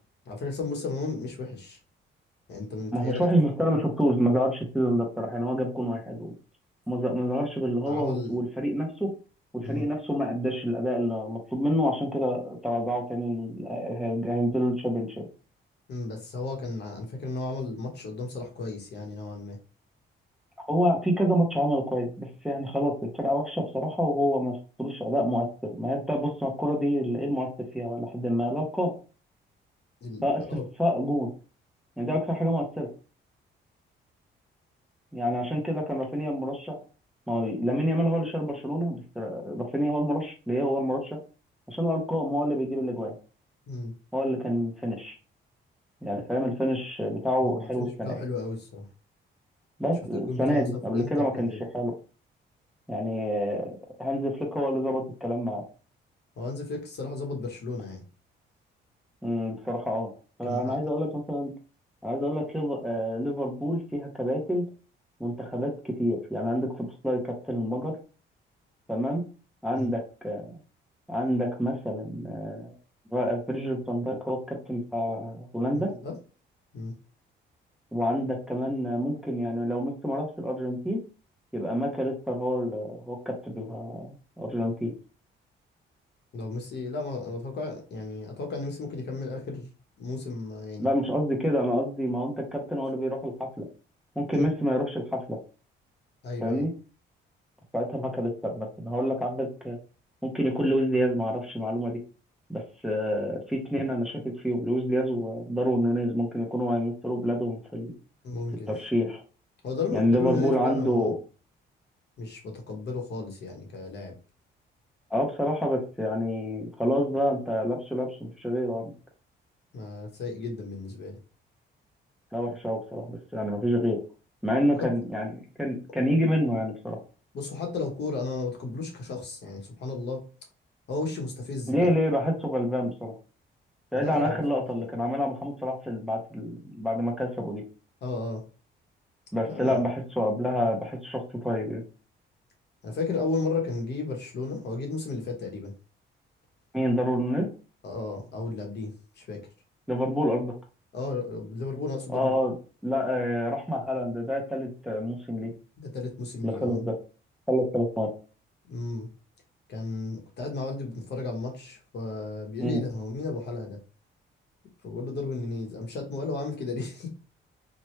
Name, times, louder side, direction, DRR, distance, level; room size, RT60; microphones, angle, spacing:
voice 1, 0.3-1.8 2.5-3.2 7.8-8.4 9.6-9.9 15.9-19.6 30.0-30.7 43.7-43.9 47.4-48.9 50.1-51.6 56.4-58.0 60.4-60.8 69.7-69.9 75.7-76.1 76.7-76.9 86.3-89.7 90.0-90.9 94.3-94.4 96.2-96.7 108.2-108.7 109.6-111.1 112.2-114.1 119.7-121.2 124.8-124.9 127.3-130.2 130.9-131.9 134.0-134.9 138.0-138.4 139.5-139.8 142.8-145.7 147.8-149.5 150.9-152.5 155.8-156.8 158.6-159.1 159.7-163.8 164.8-167.1, left 3 dB, 60° left, 2 dB, 1.0 m, -34 dB
voice 2, 2.9-6.3 6.9-9.1 9.5-15.3 20.7-27.5 27.7-28.9 30.2-30.4 30.8-31.3 32.0-32.9 35.1-36.8 37.3-41.2 41.7-43.1 44.1-45.1 46.0-48.2 49.8-51.9 52.9-55.6 59.2-60.1 60.4-61.5 62.0-64.7 65.2-68.0 68.9-69.2 69.6-70.6 71.1-72.7 73.1-75.9 77.9-81.0 81.5-84.9 90.8-93.7 94.2-95.4 96.4-96.7 97.7-99.8 100.2-102.0 102.5-107.9 108.7-109.2 109.9-111.1 115.1-118.9 122.3-124.0 124.4-125.3 125.6-127.0 131.7-133.1 133.9-137.6 139.3-141.8 146.7-147.5 149.9-150.5 152.1-152.5 152.8-155.5 156.4-157.0 157.5-158.1 162.6-162.8, equal, ahead, -1 dB, 0.8 m, -28 dB
3.0 x 2.2 x 3.1 m, 0.36 s
cardioid pair, 90°, 20 cm